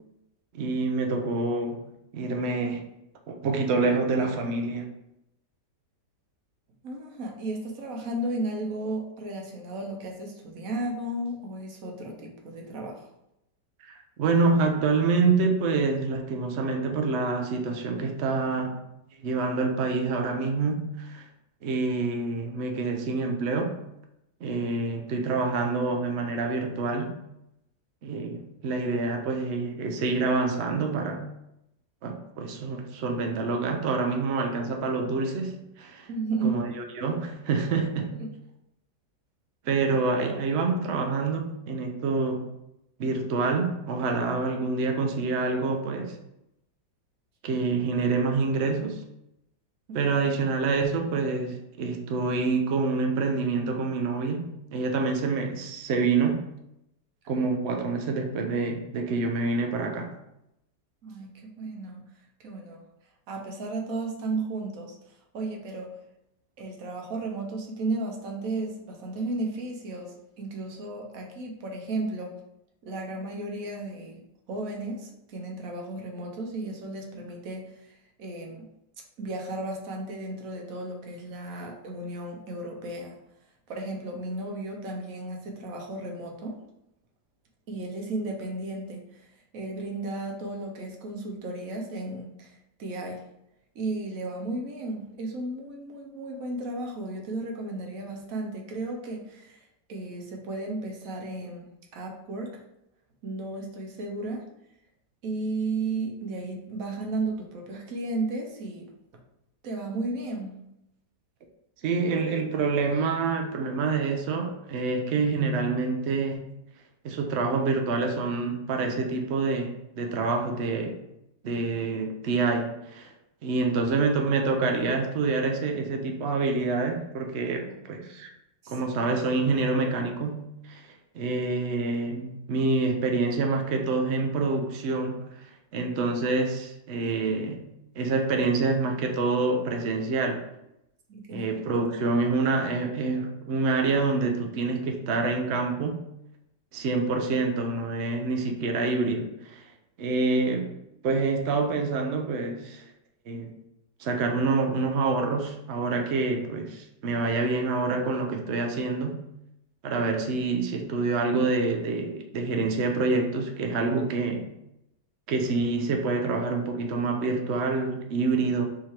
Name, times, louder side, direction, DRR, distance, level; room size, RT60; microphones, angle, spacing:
voice 1, 0.5-1.8 2.1-2.8 3.3-4.9 13.9-18.8 19.2-21.2 21.6-23.8 24.4-27.2 28.0-31.3 32.0-36.1 36.4-38.2 39.6-42.5 43.0-46.2 47.4-49.0 49.9-56.4 57.3-60.1 111.8-116.4 117.0-121.0 121.4-123.1 123.4-128.3 128.7-130.8 131.1-137.7 137.9-140.4 141.3-146.0 146.7-149.7 150.0-150.7 151.0-152.8 153.3-153.5 154.0-159.2 159.8-164.5 165.3-168.7, right 3 dB, 90° right, 3 dB, 0.5 m, -27 dB
voice 2, 6.8-13.1 36.1-36.6 49.9-50.0 61.0-62.0 62.4-62.8 63.3-65.0 65.3-65.9 66.6-72.3 72.8-74.2 74.5-78.7 79.2-83.2 83.7-86.6 87.7-93.2 93.7-99.6 99.9-102.6 103.2-104.5 105.2-108.9 109.6-110.6 127.7-128.1 128.6-128.7 141.1-141.5, right 2 dB, 60° right, 1 dB, 1.1 m, -34 dB
3.7 x 3.2 x 4.3 m, 0.84 s
omnidirectional pair, 1.9 m